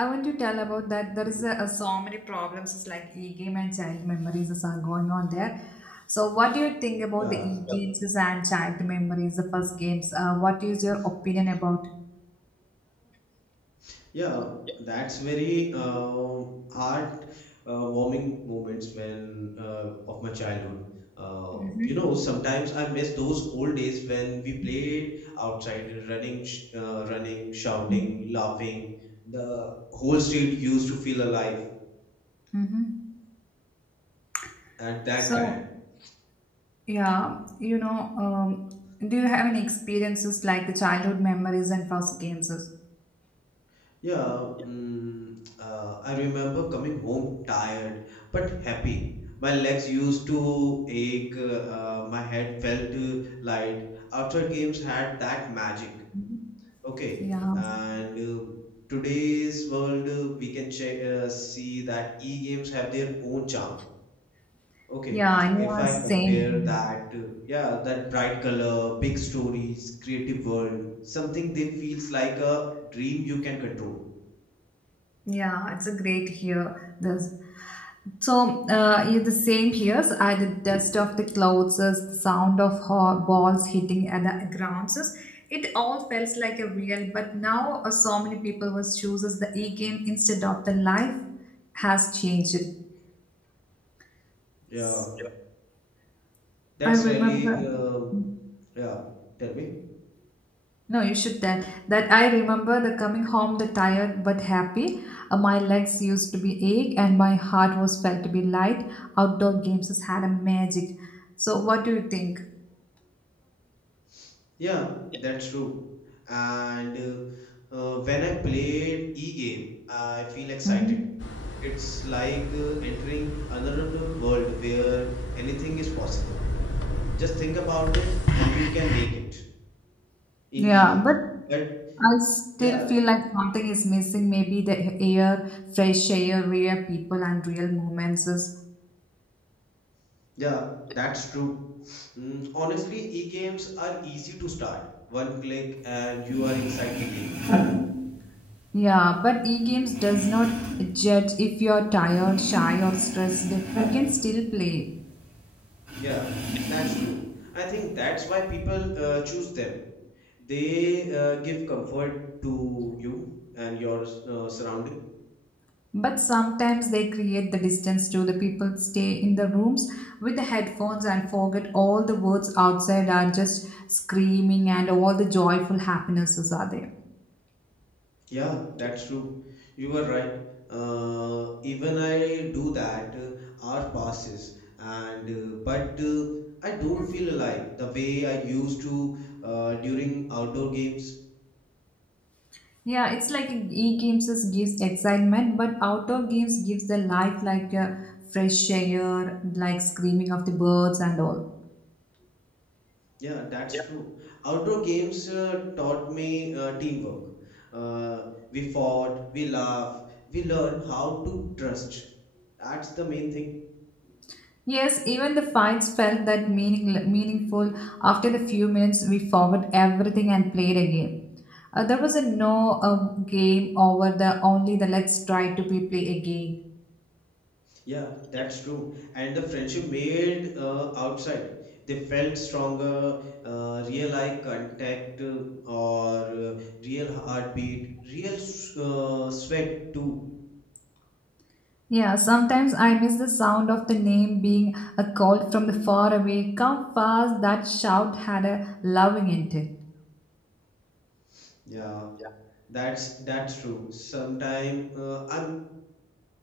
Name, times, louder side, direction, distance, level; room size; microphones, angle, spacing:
voice 1, 0.0-11.8 21.5-22.0 27.9-28.0 32.5-33.0 34.3-34.5 35.2-35.6 36.9-38.6 39.0-42.7 56.1-56.4 57.2-57.6 65.1-66.8 75.3-77.9 78.2-91.2 91.7-92.7 95.2-95.3 96.8-97.7 98.1-98.3 100.9-110.9 111.4-112.4 120.6-121.0 130.6-131.3 132.0-138.5 148.7-154.9 165.9-176.9 192.9-198.0 198.3-201.4 203.7-203.8 214.7-221.1 221.5-226.6 241.9-249.7 252.2-252.3, equal, 5° left, 1.1 m, -24 dB
voice 2, 13.8-19.9 20.2-20.8 21.2-28.8 29.3-31.5 34.8-35.6 36.0-36.1 44.0-45.3 45.6-49.0 49.4-55.9 56.8-57.2 57.5-58.5 58.9-63.7 64.9-65.2 65.6-73.9 94.7-95.1 96.8-98.2 98.8-99.0 99.4-99.7 114.1-114.3 114.6-115.7 116.3-121.0 121.6-125.1 125.4-126.2 127.2-128.1 128.3-129.4 130.5-131.0 131.5-131.6 132.6-132.9 140.4-141.5 141.9-144.8 145.1-147.3 156.0-156.3 156.6-157.2 157.5-159.7 160.4-162.1 162.4-163.2 163.5-164.9 178.3-179.3 179.8-180.3 180.7-184.5 184.8-186.3 186.6-191.1 203.2-207.2 207.5-208.2 208.5-209.9 210.3-212.0 212.6-213.5 227.9-231.4 231.9-233.1 233.4-237.8 238.0-239.7 239.9-240.2 251.3-252.1 252.7-255.5, left 1 dB, 55° left, 3.5 m, -29 dB
sound 1, 121.2-129.1, left 1 dB, 85° left, 1.6 m, -29 dB
sound 2, 146.0-146.1 146.3-148.5 148.8-151.8 152.0-155.0 155.3-155.4 155.9-157.4 157.7-158.5, equal, 10° right, 3.8 m, -30 dB
23.5 x 8.0 x 5.0 m
head